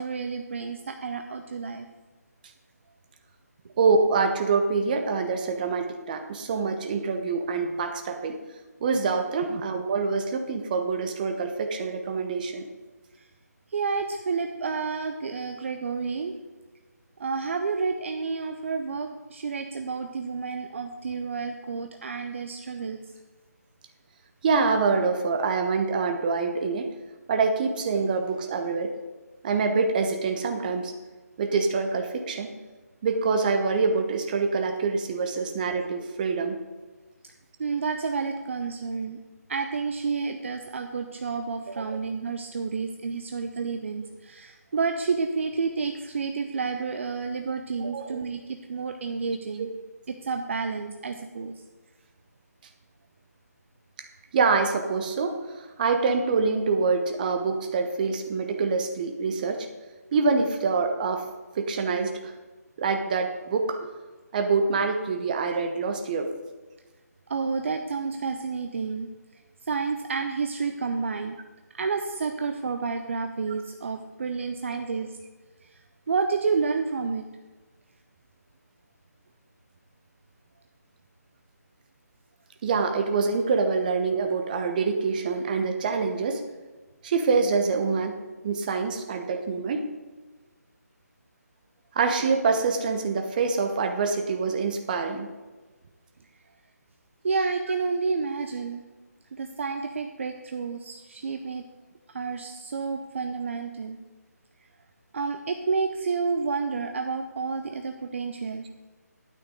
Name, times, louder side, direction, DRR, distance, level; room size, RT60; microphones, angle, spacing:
voice 1, 0.0-1.8 9.5-9.6 13.2-13.3 13.7-16.3 17.2-23.0 37.6-39.2 39.5-49.7 50.1-51.5 67.3-69.1 69.6-71.4 71.7-75.2 75.6-77.2 97.2-98.8 99.3-101.6 102.1-104.0 105.1-108.7, right 4 dB, 45° right, 5 dB, 0.7 m, -30 dB
voice 2, 3.8-8.4 8.8-12.6 24.4-26.9 27.3-28.9 29.4-30.9 31.4-32.5 33.0-36.6 48.0-48.2 54.0-54.1 54.3-59.7 60.1-61.3 61.5-62.3 62.8-63.9 64.3-66.3 82.6-86.4 87.0-88.1 88.4-89.8 91.9-95.3, right 4 dB, 30° right, 6 dB, 1.1 m, -25 dB
12.5 x 9.2 x 3.9 m, 1.3 s
figure-of-eight pair, 155°, 9 cm